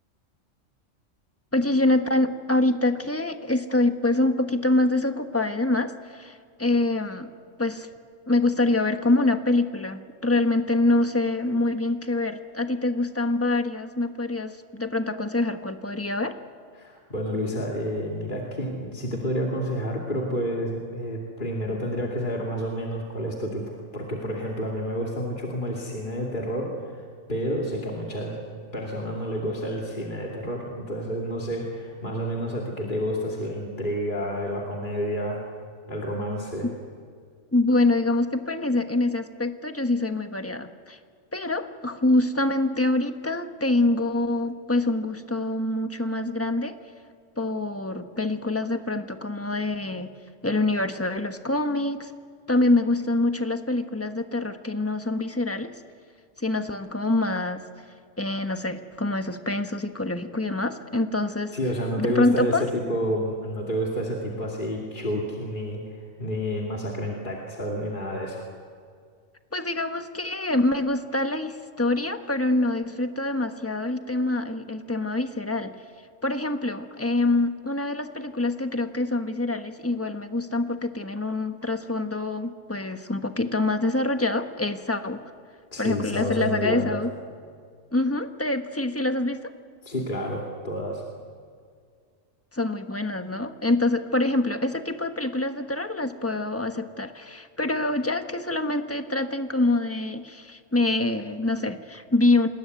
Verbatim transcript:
Oye, Jonathan, ahorita que estoy pues un poquito más desocupada y demás, em, pues me gustaría ver como una película. Realmente no sé muy bien qué ver. ¿A ti te gustan varias? ¿Me podrías de pronto aconsejar cuál podría ver? Bueno, Luisa, eh, mira que sí te podría aconsejar, pero pues eh, primero tendría que saber más o menos cuál es tu tipo. Porque, por ejemplo, a mí me gusta mucho como el cine de terror, pero sé que a muchas personas no les gusta el cine de terror. Entonces, no sé más o menos a ti qué te gusta, si la intriga, la comedia, el romance. Bueno, digamos que pues, en ese, en ese aspecto yo sí soy muy variada. Pero justamente ahorita tengo pues un gusto mucho más grande por películas de pronto como de el universo de los cómics. También me gustan mucho las películas de terror que no son viscerales, sino son como más, eh, no sé, como de suspenso psicológico y demás. Entonces, Sí, o sea, no de te gusta pronto ese pues tipo, no te gusta ese tipo así, Chucky, ni, ni Masacre en Texas, ni nada de eso. Pues digamos que me gusta la historia, pero no disfruto demasiado el tema, el, el tema visceral. Por ejemplo, em, una de las películas que creo que son viscerales, igual me gustan porque tienen un trasfondo pues un poquito más desarrollado, es Saw. Por Sí, ejemplo, la, esas la son muy saga de buenas. Saw. Ujú, te- sí, sí las has visto. Sí, claro, todas. Son muy buenas, ¿no? Entonces, por ejemplo, ese tipo de películas de terror las puedo aceptar, pero ya que solamente traten como de, me, no sé, vi un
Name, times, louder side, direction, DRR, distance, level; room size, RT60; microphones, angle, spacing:
voice 1, 1.5-7.3 7.6-7.9 8.3-16.3 36.6-36.7 37.5-41.0 41.3-46.8 47.4-50.1 50.4-52.1 52.5-55.7 56.4-57.6 58.2-61.5 62.0-62.7 69.5-75.8 76.2-85.2 85.8-87.1 87.9-89.5 92.5-102.5, left 2 dB, 10° left, 7 dB, 1.2 m, -25 dB
voice 2, 16.8-23.6 23.9-27.0 27.3-28.4 28.7-35.4 35.9-36.7 61.5-68.5 85.7-87.0 89.8-91.0, equal, 40° left, -2 dB, 2.9 m, -29 dB
27.0 x 20.5 x 9.4 m, 2.1 s
omnidirectional pair, 1.3 m